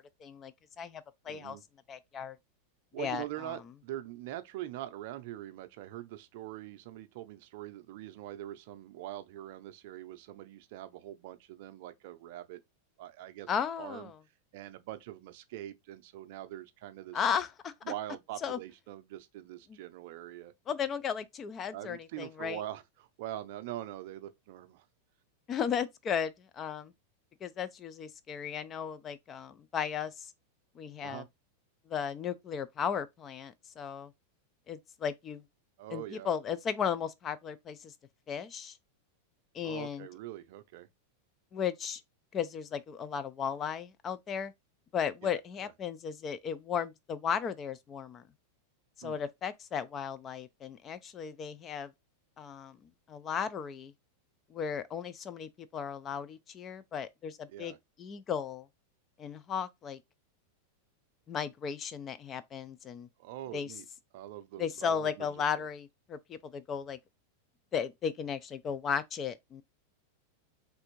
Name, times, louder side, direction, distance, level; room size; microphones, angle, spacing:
voice 1, 0.2-1.6 1.9-2.4 3.0-3.6 13.5-14.2 17.1-17.7 18.4-18.6 19.7-19.8 20.7-22.6 25.5-26.9 27.4-30.3 30.8-31.2 31.9-34.1 34.7-35.4 35.9-37.9 38.3-38.8 39.5-40.1 41.5-42.0 42.3-44.5 44.9-48.2 49.0-51.9 52.4-52.8 53.1-53.9 54.5-58.7 59.2-60.0 61.3-63.1 63.5-63.7 64.6-67.0 67.7-69.6, left 7 dB, 30° left, 0.4 m, -35 dB
voice 2, 1.3-1.6 2.9-12.6 13.0-13.5 13.8-14.1 14.5-17.2 17.8-20.5 21.7-24.9 31.0-31.3 35.8-36.3 39.6-40.9 45.2-45.7 49.0-49.2 57.5-57.8 63.2-63.8 64.1-65.3 65.6-65.7, right 14 dB, 60° right, 0.5 m, -43 dB
3.3 x 2.5 x 3.0 m
hypercardioid pair, 115°, 0 cm